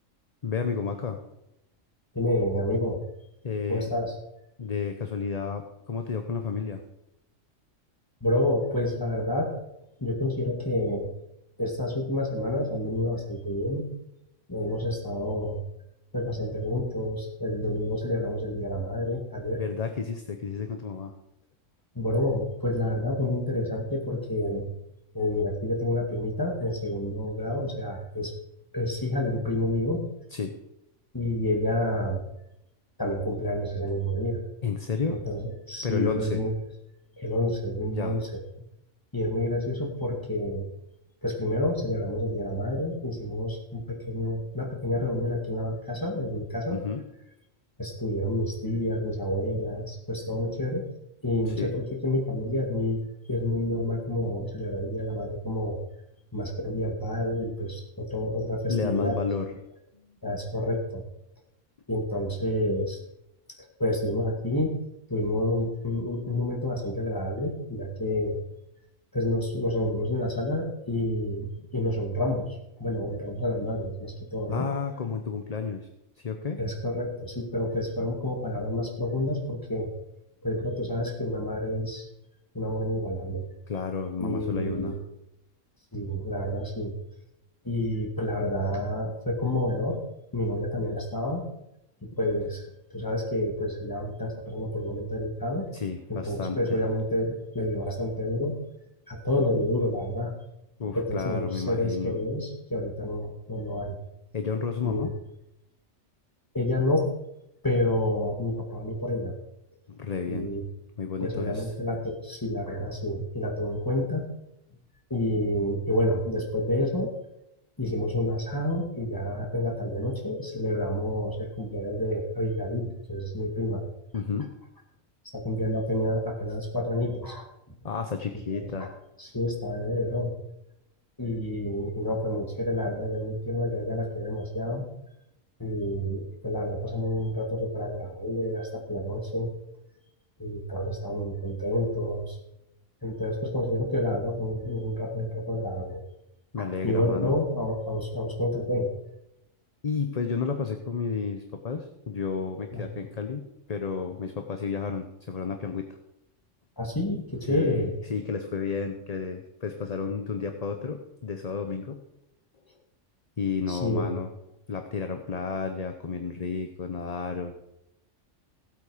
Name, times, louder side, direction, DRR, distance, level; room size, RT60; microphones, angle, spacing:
voice 1, 0.4-1.2 3.4-3.9 4.6-6.8 19.6-21.1 30.3-30.5 34.6-35.2 35.8-36.4 37.9-38.2 46.7-47.0 51.4-51.7 58.7-59.5 59.9-60.2 74.5-75.9 76.2-76.6 83.7-85.0 95.7-96.8 100.8-102.2 104.3-105.1 109.9-110.5 111.0-111.7 124.1-124.5 127.8-129.0 146.5-147.4 149.8-155.9 157.5-162.0 163.4-164.3 164.7-167.5, left 5 dB, 35° left, 6 dB, 0.8 m, -31 dB
voice 2, 2.1-3.0 3.7-4.1 8.2-9.5 10.0-11.1 11.6-13.9 14.5-15.6 16.1-19.6 21.9-24.7 25.1-28.3 28.7-30.1 31.1-32.2 33.0-34.4 35.1-36.5 37.2-38.4 39.1-40.7 41.2-46.8 47.8-50.9 51.2-55.8 56.3-59.2 60.2-61.0 61.9-63.0 63.8-64.7 65.1-68.4 69.1-74.7 76.6-79.9 80.4-82.0 82.5-83.5 84.2-84.9 85.9-86.9 87.6-90.0 90.3-91.4 92.0-92.6 92.9-95.7 96.1-98.6 99.1-100.3 100.8-104.0 104.8-105.1 106.5-107.1 107.6-109.4 110.3-110.6 111.2-114.3 115.1-117.1 117.8-123.8 125.2-127.5 128.5-128.9 129.2-130.3 131.2-134.8 135.6-139.5 140.4-142.4 143.0-146.0 146.6-148.9 152.7-152.8 156.8-157.9 163.7-164.1, left 1 dB, 15° left, 1 dB, 2.2 m, -29 dB
16.5 x 8.3 x 5.0 m, 0.86 s
omnidirectional pair, 1.3 m